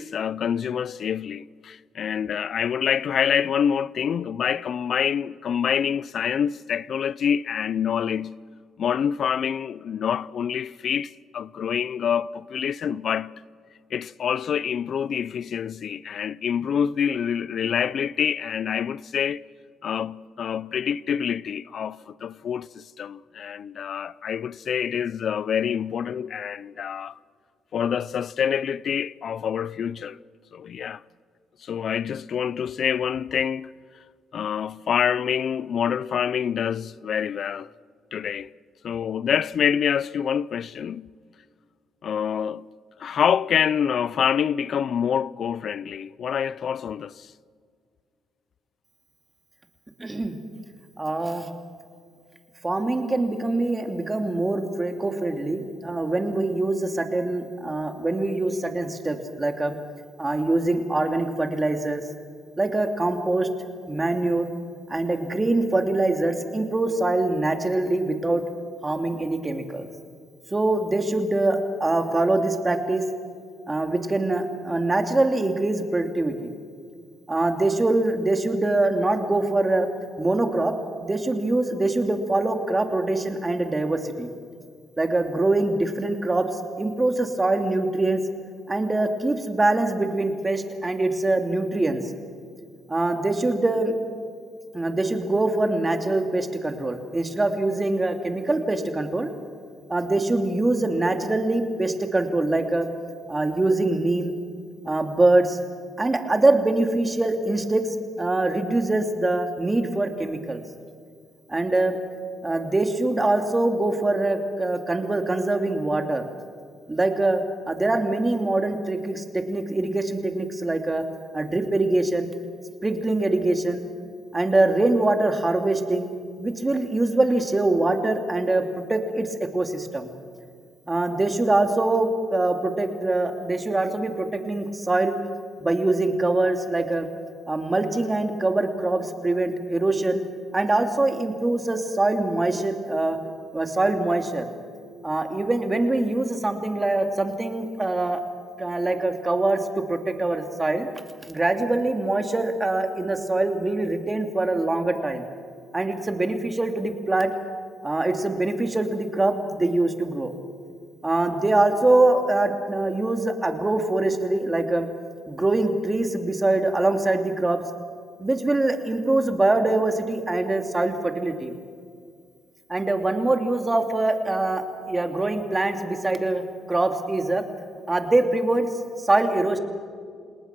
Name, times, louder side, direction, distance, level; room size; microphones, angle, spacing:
voice 1, 0.0-8.4 8.8-13.3 13.9-19.4 19.8-27.2 27.7-30.2 30.5-31.0 31.6-33.7 34.3-37.7 38.1-38.5 38.8-41.1 42.0-42.7 43.0-47.3, left 8 dB, 60° left, 0.5 m, -26 dB
voice 2, 50.0-50.4 51.0-51.5 52.6-59.8 60.2-62.0 62.6-63.5 63.9-64.5 64.9-68.4 68.8-69.9 70.5-73.0 73.7-76.5 77.3-79.9 80.2-80.7 81.0-84.3 85.0-86.4 86.8-88.2 88.7-92.0 92.9-93.9 94.7-99.3 99.9-102.9 103.3-104.3 104.8-105.6 106.0-107.8 108.2-110.6 111.5-112.0 112.4-116.3 116.9-117.4 117.7-121.0 121.3-122.3 122.8-123.8 124.3-126.1 126.4-128.6 128.9-129.3 129.5-130.1 130.9-135.2 135.6-137.1 137.5-140.2 140.5-143.2 143.5-144.5 145.0-148.2 148.6-150.9 151.2-155.3 155.7-157.3 157.8-160.3 161.0-164.9 165.3-167.6 168.2-171.5 172.7-176.4 176.7-177.4 177.9-178.7 179.0-179.6, right 2 dB, 20° right, 2.6 m, -23 dB
28.5 x 19.5 x 6.1 m
cardioid pair, 90°, 0 cm